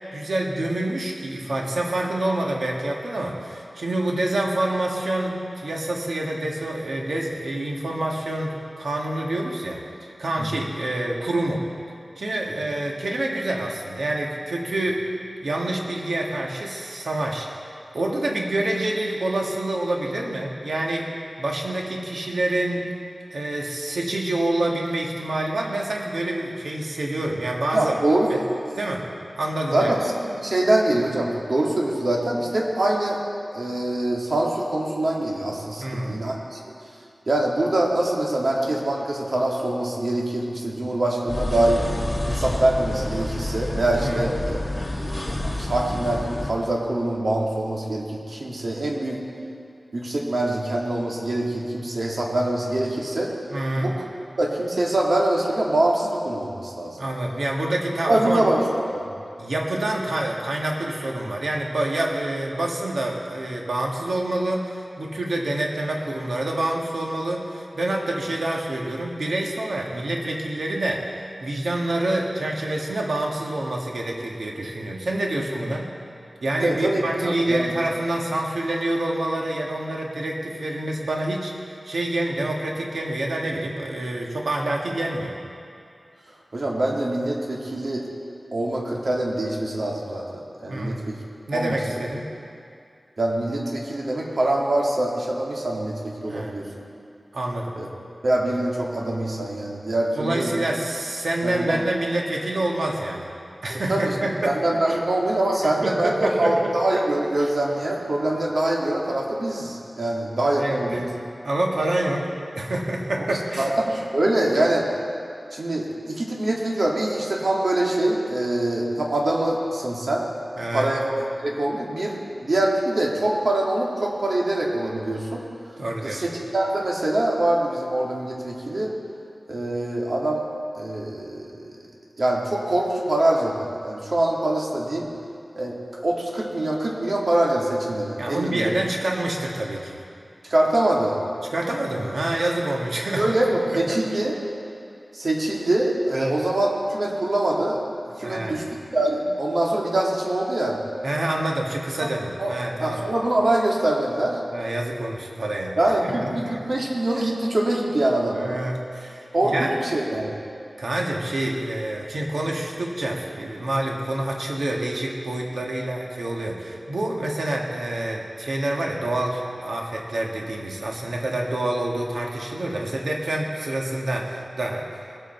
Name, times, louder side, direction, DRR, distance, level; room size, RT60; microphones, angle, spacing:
voice 1, 0.1-11.6 12.2-15.1 15.4-17.5 17.9-21.1 21.4-22.9 23.3-27.9 28.3-28.4 28.8-29.0 29.4-29.9 35.8-36.2 44.0-44.3 53.5-53.9 57.0-58.4 59.4-71.1 71.4-75.9 76.4-85.4 90.7-91.0 91.5-92.3 96.3-96.7 97.3-97.7 100.2-103.3 103.6-104.6 104.9-105.0 105.6-106.7 107.4-107.5 110.6-111.0 111.4-112.3 112.6-113.7 120.6-120.9 125.8-126.3 138.2-140.0 141.5-143.3 143.7-144.0 146.1-146.4 148.2-148.7 151.0-153.0 154.5-155.8 156.0-156.7 158.3-159.7 160.8-175.0, right 1 dB, 80° right, -1 dB, 1.7 m, -27 dB
voice 2, 27.7-28.3 29.7-30.0 30.4-33.2 33.5-36.6 37.3-41.9 42.3-44.6 45.0-49.2 49.9-53.3 53.8-53.9 54.4-57.0 58.1-58.6 58.9-59.1 76.6-77.7 86.5-88.0 88.5-91.2 91.5-91.8 93.2-96.7 97.8-97.9 98.2-100.5 101.4-101.8 103.9-111.1 113.3-114.9 115.5-120.2 120.7-125.4 126.0-128.9 129.5-130.4 130.7-131.5 132.2-135.1 135.6-135.7 136.0-138.7 140.4-141.2 143.2-144.4 145.1-147.8 148.2-148.6 148.9-150.8 152.4-152.5 152.8-154.4 155.8-158.4 159.3-160.4, right 1 dB, 60° right, -3 dB, 2.2 m, -24 dB
sound 1, 41.3-46.5, left 1 dB, 30° left, 1.5 m, -29 dB
20.0 x 8.4 x 4.5 m, 2.5 s
wide cardioid pair, 90°, 0 cm